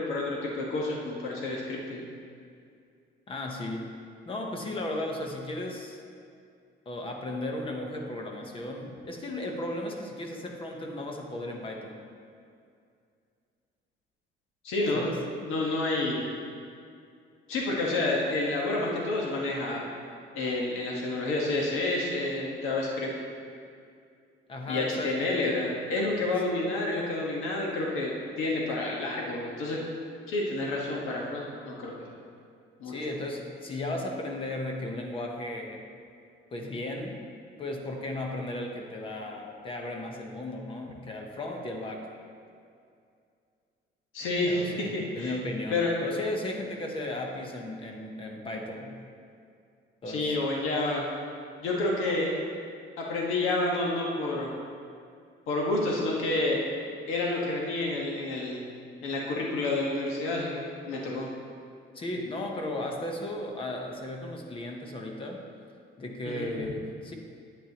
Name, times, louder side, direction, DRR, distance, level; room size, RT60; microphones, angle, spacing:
voice 1, 0.0-2.0 14.6-15.1 15.4-16.2 17.5-19.9 20.3-23.1 24.7-29.8 30.3-32.1 32.8-32.9 44.1-45.3 45.7-45.9 50.1-51.0 51.6-52.3 53.0-54.5 55.5-56.6 57.1-58.6 59.0-61.3 66.2-66.5, left 2 dB, 90° left, -2 dB, 1.4 m, -29 dB
voice 2, 3.3-3.9 4.3-6.0 6.9-12.0 14.9-15.2 24.5-25.4 32.9-35.8 36.5-37.3 37.6-42.1 44.4-44.9 45.1-49.0 50.0-50.4 61.9-65.5 66.0-67.1, left 1 dB, 25° left, 2 dB, 0.9 m, -35 dB
10.5 x 8.6 x 2.9 m, 2.3 s
cardioid pair, 175°, 20 cm